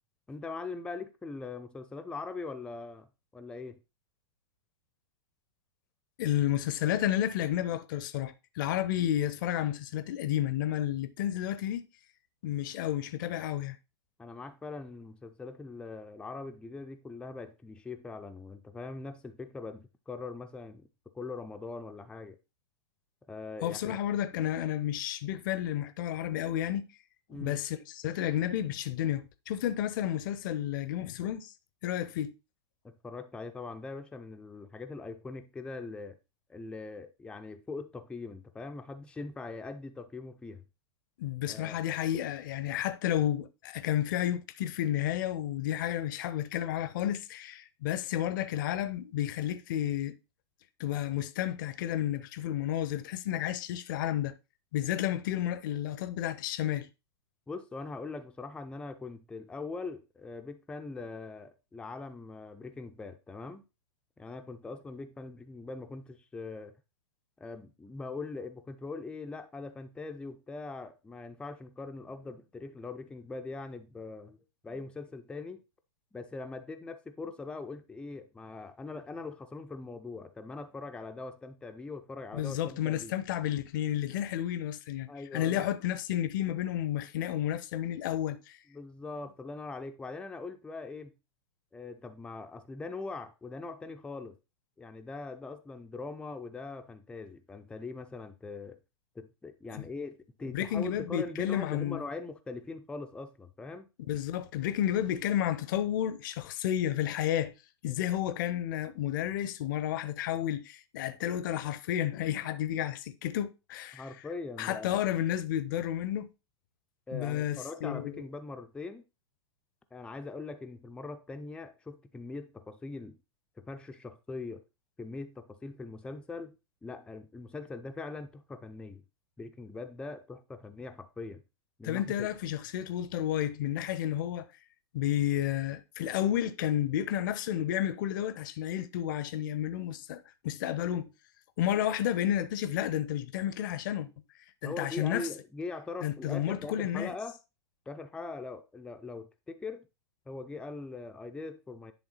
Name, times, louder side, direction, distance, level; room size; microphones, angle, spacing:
voice 1, 0.3-3.1 3.3-3.8 14.2-20.9 21.1-22.4 23.3-24.0 27.3-27.6 32.8-36.2 36.5-40.6 41.5-41.8 57.5-63.6 64.2-66.7 67.4-74.4 74.6-75.6 76.1-83.2 85.1-85.7 88.7-91.1 91.7-94.4 94.8-98.8 99.2-103.9 113.9-115.0 117.1-119.0 119.9-123.2 123.6-124.6 125.0-126.5 126.8-129.0 129.4-131.4 131.8-132.3 144.6-147.4 147.9-149.9 150.3-151.9, left 3 dB, 5° left, 0.6 m, -41 dB
voice 2, 6.2-11.9 12.4-13.8 23.6-26.9 27.4-31.5 31.8-32.3 41.2-50.2 50.8-54.3 54.7-56.9 82.3-88.6 99.7-99.8 100.5-102.0 104.1-107.5 107.8-114.1 114.6-116.3 117.1-118.2 131.8-134.5 134.9-141.1 141.6-144.1 144.6-145.2 146.0-147.1, left 11 dB, 45° left, 0.7 m, -31 dB
10.5 x 3.5 x 4.0 m
figure-of-eight pair, 100°, 15 cm